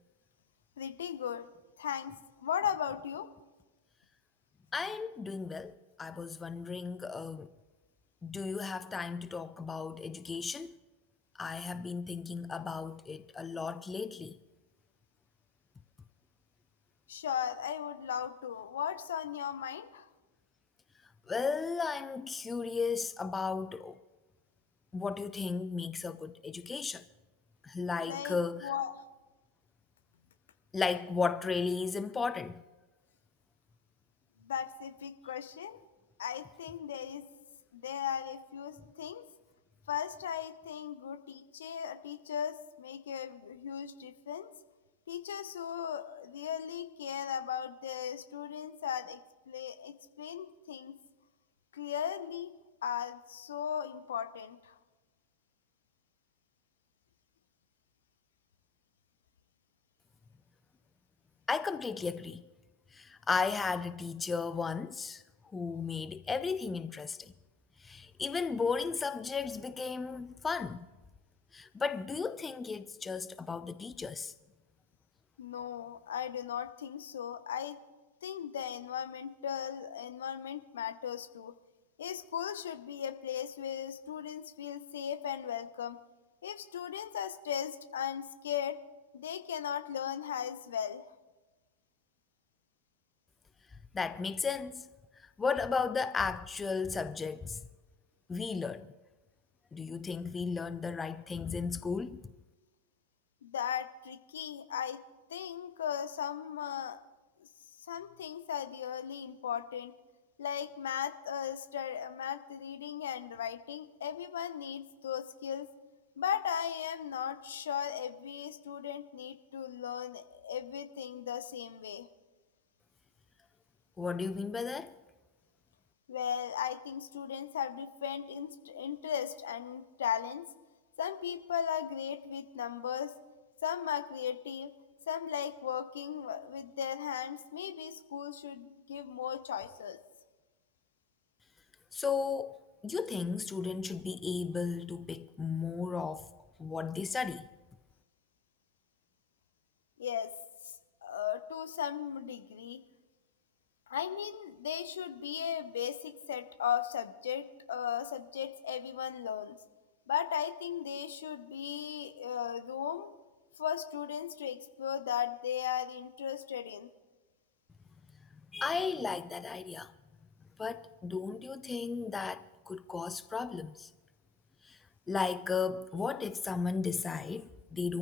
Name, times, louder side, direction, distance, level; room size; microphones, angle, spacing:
voice 1, 0.8-1.5 1.8-2.2 2.4-3.3 17.1-20.1 28.0-29.0 34.4-35.8 36.2-37.3 37.7-39.2 39.9-44.5 45.1-49.2 49.5-51.0 51.7-52.5 52.8-54.7 75.4-77.8 78.2-81.5 82.0-86.0 86.4-88.8 89.1-91.1 103.4-105.0 105.3-107.0 107.9-109.9 110.4-115.7 116.2-122.1 126.1-130.5 131.0-133.1 133.6-134.7 135.1-140.0 150.0-150.3 151.0-152.8 153.9-159.6 160.1-163.1 163.6-166.9, left 9 dB, 60° left, 0.7 m, -37 dB
voice 2, 4.7-7.5 8.2-10.8 11.4-14.3 21.3-24.0 24.9-27.0 27.6-28.7 30.7-32.6 61.5-62.4 62.9-65.2 65.5-67.3 67.8-70.9 71.5-74.3 93.9-94.9 95.4-97.6 98.3-98.9 99.7-102.2 124.0-124.9 141.9-142.6 142.8-146.3 146.6-147.4 168.5-169.9 170.6-173.9 174.6-174.8 175.1-178.0, left 5 dB, 15° left, 0.4 m, -35 dB
26.5 x 14.5 x 2.4 m
figure-of-eight pair, 90°, 0 cm